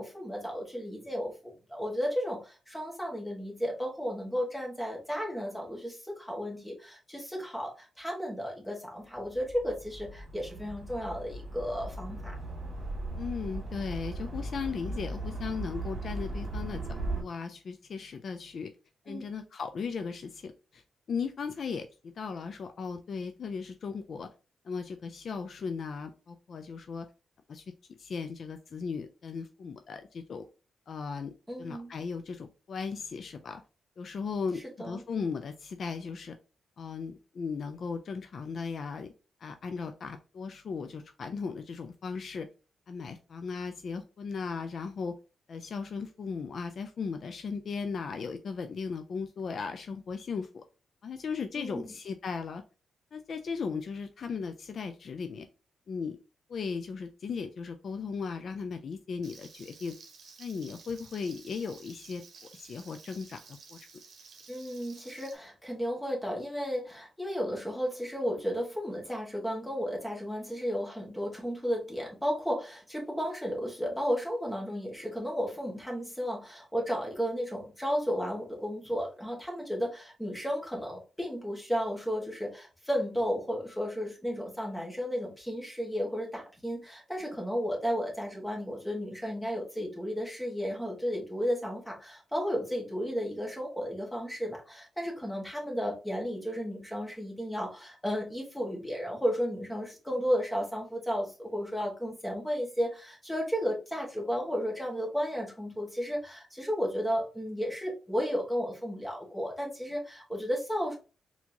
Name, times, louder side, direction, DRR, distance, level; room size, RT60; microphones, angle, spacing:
voice 1, 0.0-12.3 19.1-19.2 31.5-31.9 34.8-35.0 51.5-51.9 64.5-111.0, equal, 5° left, -2 dB, 1.6 m, -33 dB
sound 1, 9.2-17.2, right 2 dB, 40° right, 2.0 m, -38 dB
voice 2, 13.1-16.8 17.1-18.7 19.1-20.8 21.1-24.3 24.6-27.1 27.5-27.7 28.0-30.5 30.9-33.6 34.0-36.4 36.8-39.1 39.4-42.5 42.9-45.1 45.5-50.6 51.0-52.6 53.1-55.5 55.9-56.2 56.5-59.9 60.4-62.2 62.5-63.8, left 5 dB, 55° left, 7 dB, 0.4 m, -37 dB
Frying (food), 59.2-65.3, right 5 dB, 65° right, 0.9 m, -53 dB
4.3 x 2.8 x 2.8 m, 0.33 s
cardioid pair, 95°, 0 cm